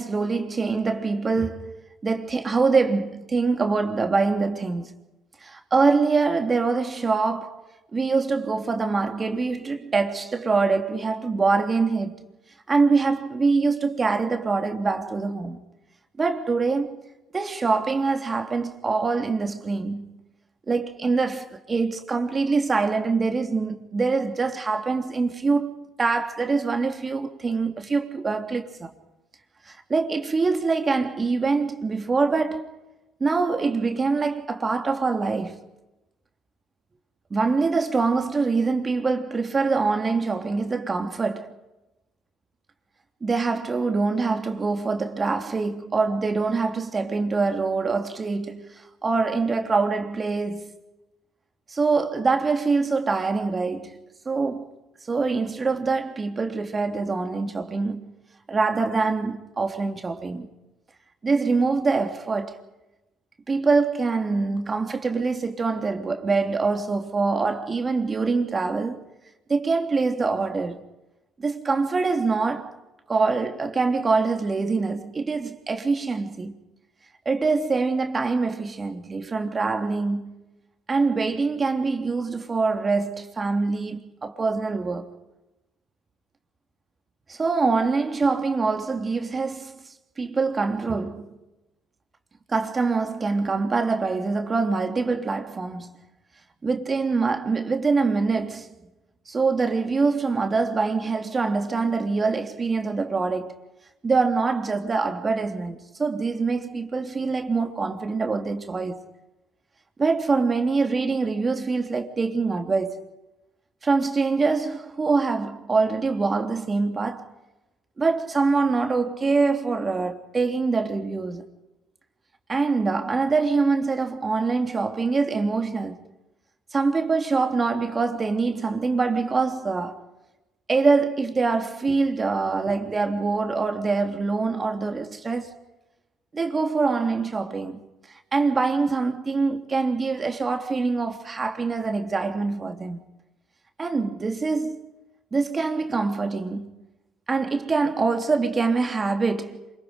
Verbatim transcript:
slowly change the people that th- how they think about the buying the things. Earlier, there was a shop. We used to go for the market. We used to touch the product. We have to bargain it, and we have we used to carry the product back to the home. But today, this shopping has happened all in the screen. Like in the, f- it's completely silent, and there is n- there is just happens in few taps. There is only few thing, a few uh, clicks. Like it feels like an event before, but now it became like a part of our life. Only the strongest reason people prefer the online shopping is the comfort. They have to don't have to go for the traffic, or they don't have to step into a road or street or into a crowded place. So that will feel so tiring, right? So so instead of that, people prefer this online shopping rather than offline shopping. This removes the effort. People can comfortably sit on their b- bed or sofa, or even during travel, they can place the order. This comfort is not called uh, can be called as laziness. It is efficiency. It is saving the time efficiently from traveling, and waiting can be used for rest, family, or personal work. So online shopping also gives us people control. Customers can compare the prices across multiple platforms within mu- within a minute. So the reviews from others buying helps to understand the real experience of the product. They are not just the advertisements. So this makes people feel like more confident about their choice. But for many, reading reviews feels like taking advice from strangers who have already walked the same path, but some are not okay for uh, taking that reviews. And uh, another human side of online shopping is emotional. Some people shop not because they need something, but because uh, either if they are feel uh, like they are bored, or they are alone, or they're stressed, they go for online shopping. And buying something can give a short feeling of happiness and excitement for them. And this is this can be comforting, and it can also become a habit.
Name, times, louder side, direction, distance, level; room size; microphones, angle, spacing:
voice 1, 0.0-4.9 5.4-7.6 7.9-12.2 12.7-15.6 16.2-17.0 17.3-20.1 20.7-28.9 29.6-32.8 33.2-35.6 37.3-41.5 43.2-50.7 51.7-54.7 55.0-58.1 58.5-60.5 61.2-62.6 63.5-69.0 69.5-70.8 71.4-72.8 73.1-76.5 77.2-80.4 80.9-85.2 87.3-91.4 92.5-95.9 96.6-98.7 99.3-103.6 104.0-109.0 110.0-113.0 113.8-117.3 118.0-121.4 122.5-126.0 126.7-130.0 130.7-135.6 136.3-137.8 138.3-143.0 143.8-144.9 145.3-146.8 147.3-149.7, right 4 dB, 30° right, 3.1 m, -24 dB
27.5 x 26.5 x 5.1 m
hypercardioid pair, 55°, 0 cm